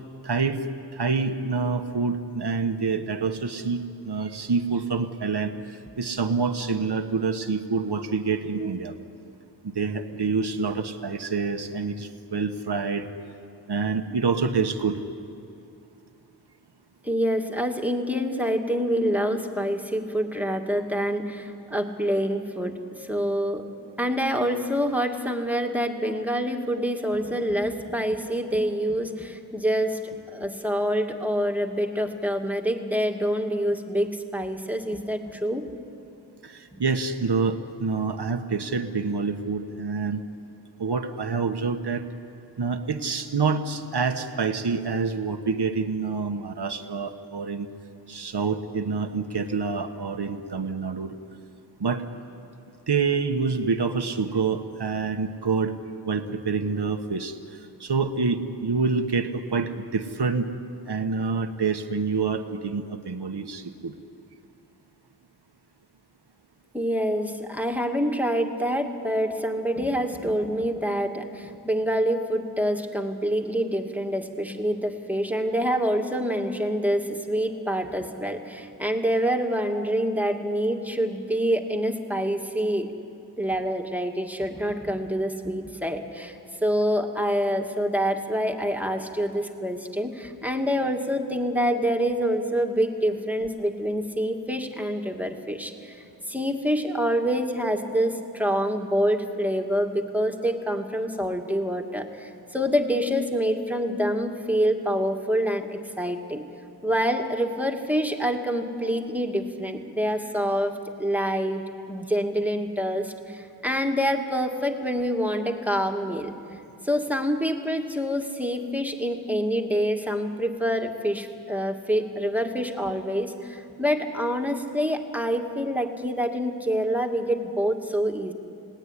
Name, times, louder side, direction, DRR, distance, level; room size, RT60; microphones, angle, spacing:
voice 1, 0.2-0.6 0.9-8.9 9.6-13.1 13.7-15.0 36.4-40.2 40.8-42.0 42.6-47.7 48.1-51.1 51.8-52.1 52.9-55.7 56.0-60.5 60.9-63.9, right 4 dB, 70° right, 6 dB, 1.3 m, -27 dB
voice 2, 17.0-23.6 24.0-30.0 30.3-35.7 36.7-36.8 66.7-82.9 83.4-106.4 106.8-111.6 111.9-128.3, equal, 5° right, 3 dB, 2.2 m, -26 dB
29.5 x 18.5 x 9.9 m, 2.6 s
wide cardioid pair, 60°, 41 cm